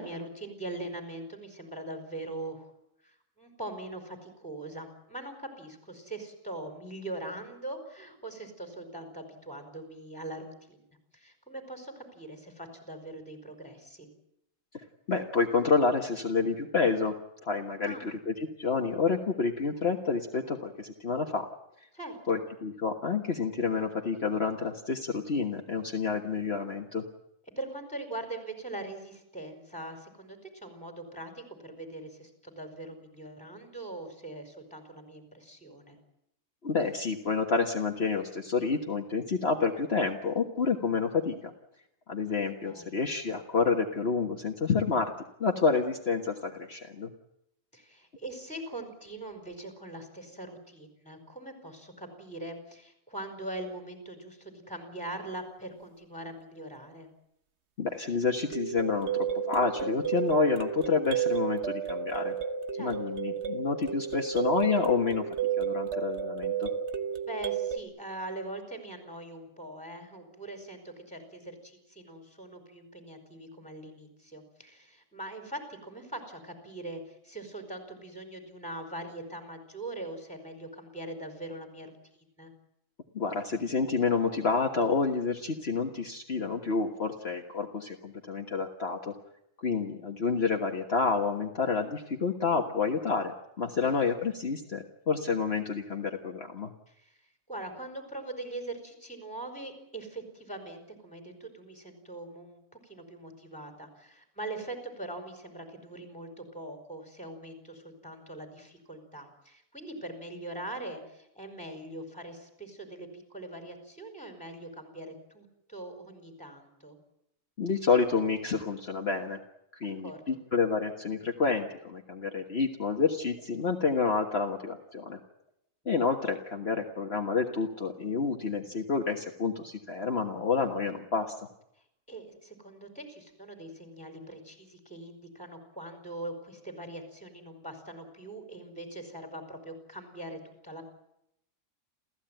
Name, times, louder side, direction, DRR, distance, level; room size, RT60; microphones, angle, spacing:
voice 1, 0.0-2.6 3.0-10.8 11.1-14.1 17.9-18.0 21.9-22.4 27.6-36.0 42.6-42.9 47.7-57.1 62.7-63.2 67.3-82.0 82.4-82.5 96.9-97.2 97.5-117.0 120.0-120.4 132.1-140.8, right 1 dB, 5° left, 5 dB, 4.8 m, -42 dB
voice 2, 15.1-17.1 17.4-21.5 22.3-27.0 36.6-41.5 42.1-45.1 45.4-47.1 57.8-62.4 62.8-66.7 83.2-89.1 89.6-96.7 117.6-119.4 119.7-125.2 125.9-131.4, left 4 dB, 50° left, 2 dB, 1.7 m, -29 dB
sound 1, 58.5-67.8, right 8 dB, 55° right, 1.3 m, -32 dB
29.0 x 15.0 x 9.1 m, 0.80 s
omnidirectional pair, 1.4 m